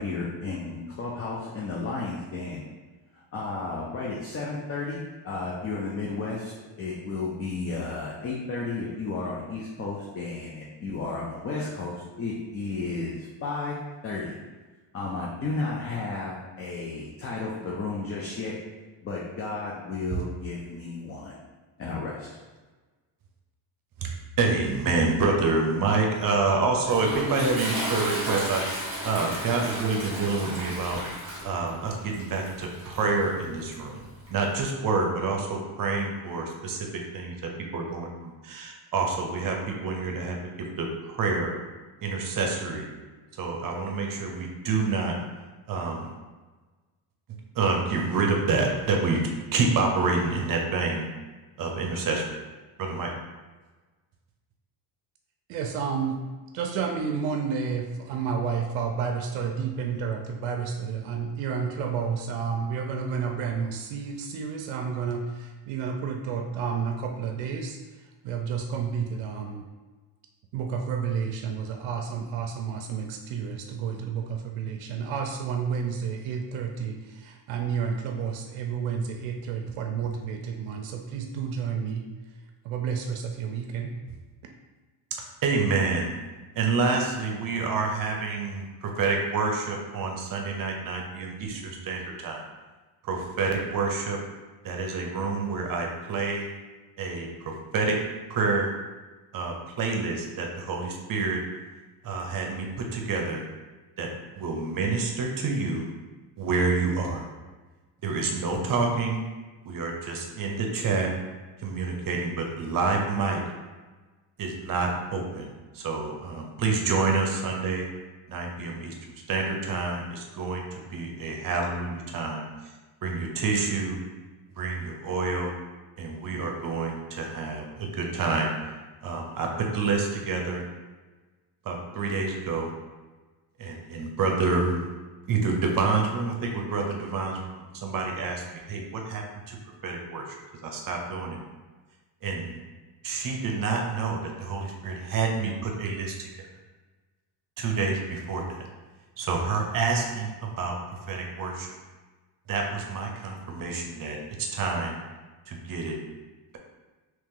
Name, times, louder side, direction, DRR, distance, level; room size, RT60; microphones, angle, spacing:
voice 1, 0.0-2.6 3.3-6.5 6.8-13.8 14.0-14.4 14.9-18.5 19.0-21.3 21.8-22.3, left 3 dB, 30° left, -3 dB, 0.5 m, -33 dB
voice 2, 24.4-31.0 31.4-34.0 34.3-36.9 37.1-37.4 37.7-40.4 40.8-41.5 42.0-42.9 43.4-45.1 45.7-46.1 47.6-49.2 49.5-51.1 51.6-52.2 52.8-53.1 85.4-86.1 86.6-92.4 93.0-94.2 94.6-96.5 97.0-98.0 98.3-98.7 99.3-101.4 102.0-103.4 104.0-105.9 106.4-107.3 108.0-109.2 109.6-111.1 111.6-113.4 114.4-115.5 115.7-117.9 118.3-118.9 119.3-122.4 123.0-124.0 124.6-125.5 126.0-128.5 129.0-130.6 131.7-132.7 133.6-134.9 135.3-139.6 139.8-140.4 140.6-141.4 142.2-142.6 143.0-146.3 147.6-148.6 149.2-151.7 152.5-155.0 155.5-156.0, right 4 dB, 45° right, 2 dB, 0.7 m, -28 dB
Toilet flush, 26.3-34.6, equal, 10° right, 1.5 m, -35 dB
voice 3, 55.5-56.2 56.5-67.8 68.2-69.6 70.5-82.1 82.6-83.9, right 6 dB, 80° right, 4 dB, 0.6 m, -30 dB
3.0 x 2.9 x 3.7 m, 1.3 s
cardioid pair, 115°, 47 cm